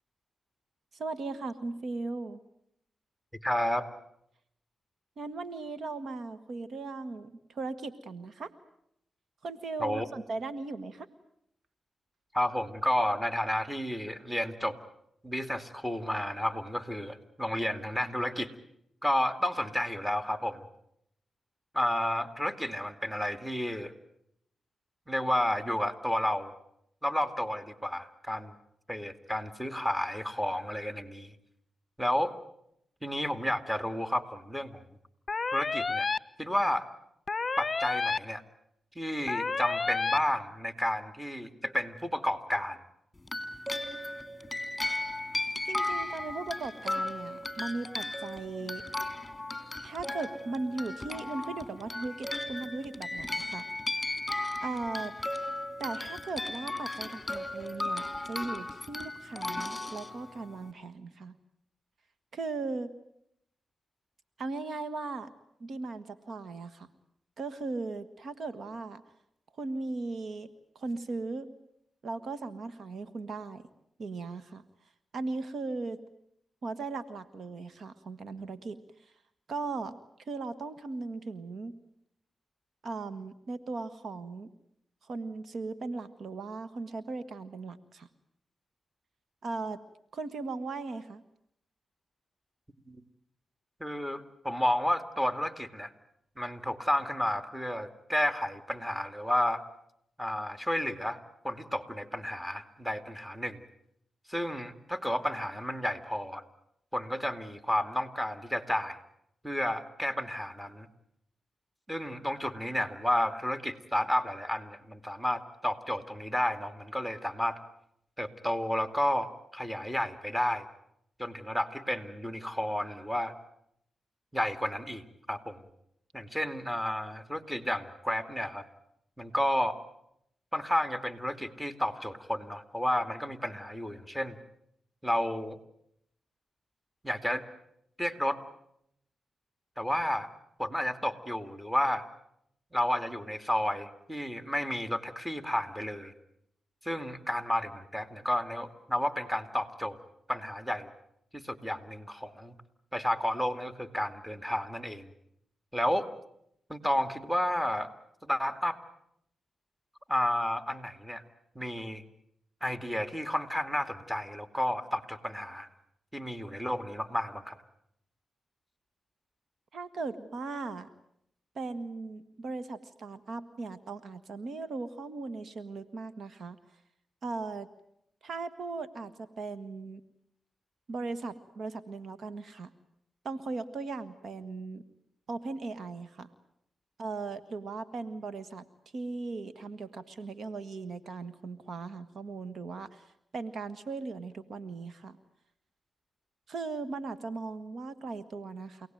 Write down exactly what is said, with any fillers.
สวัสดีค่ะคุณฟิลสวัสดีครับงั้นวันนี้เรามาคุยเรื่องธุรกิจกันนะคะคุณฟิลโอ้สนใจด้านนี้อยู่ไหมคะครับผมก็ในฐานะที่เรียนจบ Business School มานะครับผมก็คือโรงเรียนทางด้านธุรกิจก็ต้องสนใจอยู่แล้วครับผมอ่าธุรกิจเนี่ยมันเป็นอะไรที่เรียกว่าอยู่กับตัวเรารอบๆตัวเลยดีกว่าการเทรดการซื้อขายของอะไรกันอย่างนี้แล้วทีนี้ผมอยากจะรู้ครับผมเรื่องของธุรกิจเนี่ยคิดว่าปัจจัยไหนเนี่ยที่จำเป็นบ้างในการที่จะเป็นผู้ประกอบการ จริงๆการเป็นผู้ประกอบการเนี่ยมันมีปัจจัยถ้าเกิดมันอยู่ที่มันขึ้นอยู่กับว่าธุรกิจที่คุณทำธุรกิจแบบไหนค่ะเอ่อแต่ถ้าเกิดว่าปัจจัยหลักๆเลยเนี่ยจะอยู่ที่ลูกค้าแล้วก็การวางแผนค่ะคือเอาง่ายๆว่า demand supply อะค่ะก็คือถ้าเกิดว่าคุณมีคนซื้อเราก็สามารถขายให้คุณได้อย่างเงี้ยค่ะอันนี้คือหัวใจหลักๆเลยค่ะของการทำธุรกิจก็คือเราต้องคำนึงถึงเอ่มในตัวของคนซื้อเป็นหลักหรือว่าคนใช้บริการเป็นหลักค่ะเอ่อคุณฟิลมองว่าไงคะคือผมมองว่าตัวธุรกิจเนี่ยมันถูกสร้างขึ้นมาเพื่อแก้ไขปัญหาหรือว่าอ่าช่วยเหลือคนที่ตกอยู่ในปัญหาใดปัญหาหนึ่งซึ่งถ้าเกิดว่าปัญหานั้นมันใหญ่พอคนก็จะมีความต้องการที่จะจ่ายเพื่อแก้ปัญหานั้นซึ่งตรงจุดนี้เนี่ยผมว่าธุรกิจสตาร์ทอัพหลายๆอันเนี่ยมันสามารถตอบโจทย์ตรงนี้ได้เนาะมันก็เลยสามารถเติบโตแล้วก็ขยายใหญ่ไปได้จนถึงระดับที่เป็นยูนิคอร์นหรือว่า ใหญ่กว่านั้นอีกครับผมอย่างเช่นอ่าธุรกิจอย่าง Grab เนี่ยครับมันก็ค่อนข้างจะเป็นธุรกิจที่ตอบโจทย์คนเนาะเพราะว่ามันก็มีปัญหาอยู่อย่างเช่นเราอยากจะเรียกรถแต่ว่าฝนมันอาจจะตกอยู่หรือว่าเราอาจจะอยู่ในซอยที่ไม่มีรถแท็กซี่ผ่านไปเลยซึ่งการมาถึงของ Grab เนี่ยก็นับว่าเป็นการตอบโจทย์ปัญหาใหญ่ที่สุดอย่างหนึ่งของประชากรโลกนั่นก็คือการเดินทางนั่นเองแล้วคุณตองคิดว่าสตาร์ทอัพอ่าอันไหนเนี่ยมีไอเดียที่ค่อนข้างน่าสนใจแล้วก็ตอบโจทย์ปัญหาที่มีอยู่ในโลกนี้มากๆบ้างครับถ้าเกิดว่าเป็นบริษัทสตาร์ทอัพเนี่ยต้องอาจจะไม่รู้ข้อมูลในเชิงลึกมากนะคะเอ่อถ้าให้พูดอาจจะเป็นบริษัทบริษัทหนึ่งแล้วกันค่ะต้องขอยกตัวอย่างเป็น OpenAI ค่ะเอ่อหรือว่าเป็นบริษัทที่ทำเกี่ยวกับเชิงเทคโนโลยีในการค้นคว้าหาข้อมูลหรือว่าเป็นการช่วยเหลือในทุกวันนี้ค่ะ คือมันอาจจะมองว่าไกลตัวนะคะ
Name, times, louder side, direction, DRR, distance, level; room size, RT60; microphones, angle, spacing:
voice 1, 0.9-2.4 5.2-8.5 9.4-11.1 45.7-48.8 49.8-53.6 54.6-55.1 55.8-61.4 62.3-62.9 64.4-65.3 65.6-66.9 67.4-69.0 69.6-71.5 72.0-73.6 74.0-74.6 75.1-76.0 76.6-79.1 79.5-81.8 82.8-84.5 85.0-88.1 89.4-89.8 90.1-91.2 169.7-170.9 171.5-176.6 177.2-177.7 178.2-180.0 180.9-182.7 183.2-184.8 185.3-186.3 187.0-188.7 188.9-195.2 196.5-198.9, right 3 dB, 70° right, 13 dB, 1.6 m, -38 dB
voice 2, 3.4-3.9 9.8-10.1 12.3-14.8 15.2-18.5 19.0-20.7 21.7-23.9 25.1-26.5 27.0-28.5 28.9-31.3 32.0-32.3 33.0-34.8 35.5-36.1 36.4-36.9 37.6-38.4 39.0-42.8 92.9-93.0 93.8-95.9 96.4-99.6 100.2-101.2 101.4-103.6 104.3-106.4 106.9-109.0 109.4-110.9 111.9-117.6 118.2-120.7 121.2-123.3 124.3-125.6 126.1-128.7 129.2-129.8 130.5-134.4 135.0-135.6 137.0-137.5 138.0-138.4 139.8-140.3 140.6-142.0 142.7-146.1 146.8-150.0 150.3-150.9 151.3-152.5 152.9-155.1 155.7-156.1 156.7-157.9 158.2-158.8 160.1-161.2 161.5-162.0 162.6-165.7 166.1-167.6, left 1 dB, 5° right, 9 dB, 2.5 m, -31 dB
jsyd klaxon, 35.3-36.2 37.3-38.2 39.3-40.2, left 4 dB, 40° left, 1.0 m, -30 dB
sound 1, 43.2-60.7, left 2 dB, 15° left, 3.0 m, -36 dB
29.0 x 18.5 x 9.3 m, 0.75 s
cardioid pair, 60°, 0 cm